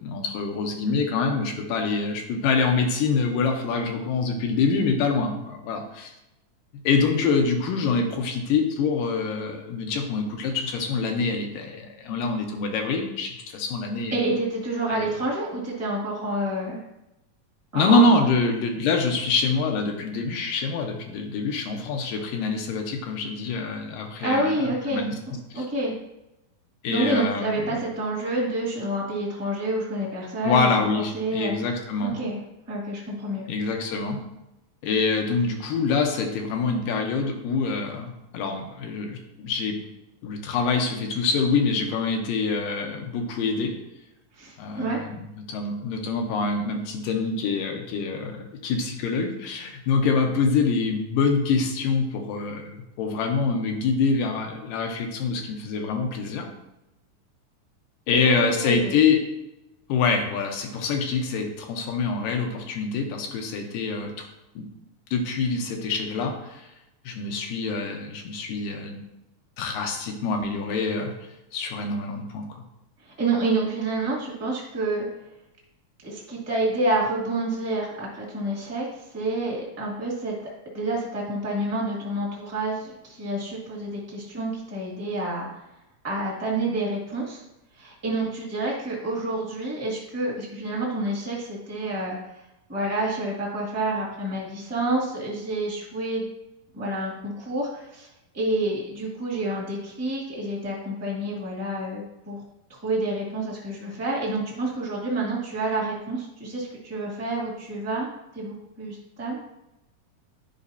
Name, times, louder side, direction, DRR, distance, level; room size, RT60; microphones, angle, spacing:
voice 1, 0.0-6.1 6.8-14.1 14.9-15.1 17.7-24.5 24.9-25.1 25.6-25.7 26.8-27.8 30.4-32.2 33.5-34.2 34.8-39.8 40.2-43.7 44.6-56.5 58.1-59.2 59.9-64.3 64.6-64.7 65.1-66.7 67.1-69.0 69.6-71.1 71.5-72.5, left 4 dB, 85° left, 3 dB, 2.6 m, -25 dB
voice 2, 14.1-16.8 17.7-18.0 24.2-25.9 26.9-30.7 30.9-31.5 32.0-32.4 32.7-33.5 44.4-45.0 58.2-59.0 73.1-75.0 76.0-78.9 79.1-80.3 80.7-85.5 86.0-87.4 87.8-92.2 92.7-96.2 96.7-98.1 98.3-102.4 102.8-108.1 108.3-109.4, right 2 dB, 10° right, -4 dB, 0.9 m, -28 dB
10.5 x 5.2 x 2.8 m, 0.90 s
omnidirectional pair, 3.9 m